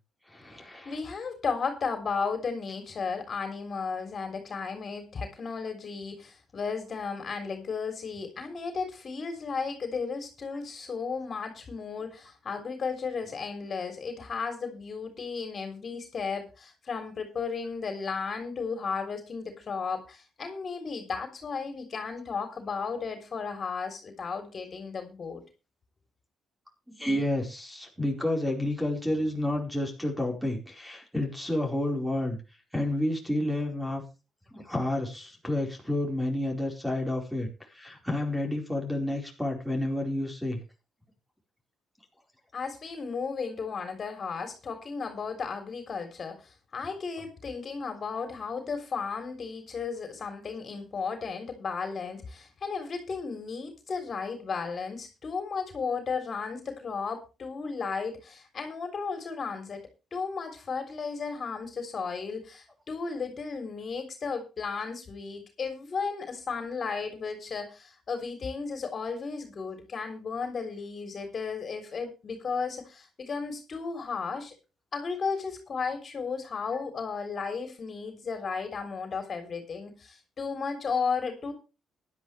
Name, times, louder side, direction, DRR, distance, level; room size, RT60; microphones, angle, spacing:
voice 1, 0.3-0.9 26.9-32.4 32.7-34.0 34.5-40.6, left 1 dB, 5° right, 2 dB, 4.7 m, -30 dB
voice 2, 0.8-25.4 42.5-74.5 74.9-81.5, left 5 dB, 45° left, 6 dB, 3.6 m, -34 dB
15.5 x 11.0 x 3.4 m, 0.31 s
cardioid pair, 90°, 0 cm